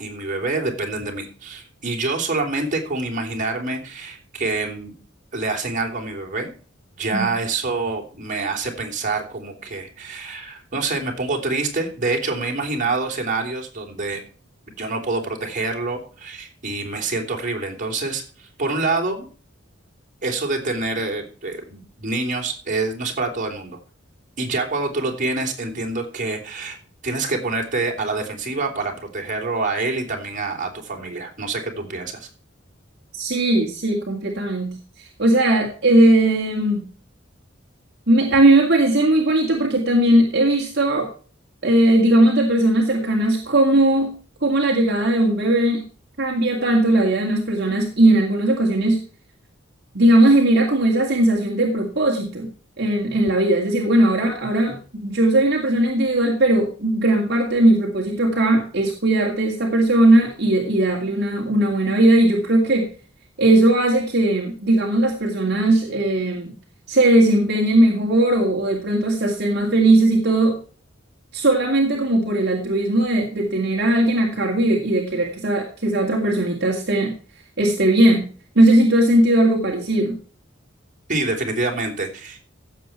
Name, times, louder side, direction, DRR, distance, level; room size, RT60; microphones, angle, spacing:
voice 1, 0.0-4.9 5.3-6.5 7.0-14.2 14.8-19.3 20.2-23.8 24.4-26.8 27.0-32.3 81.1-82.4, right 3 dB, 40° right, 1 dB, 3.5 m, -26 dB
voice 2, 33.1-36.9 38.1-41.1 41.6-44.2 44.4-45.9 46.2-49.0 49.9-52.5 52.8-62.9 63.4-66.5 66.9-70.6 71.3-77.1 77.6-78.3 78.6-80.2, right 1 dB, 60° right, 0 dB, 2.2 m, -18 dB
16.0 x 7.7 x 4.4 m, 0.40 s
head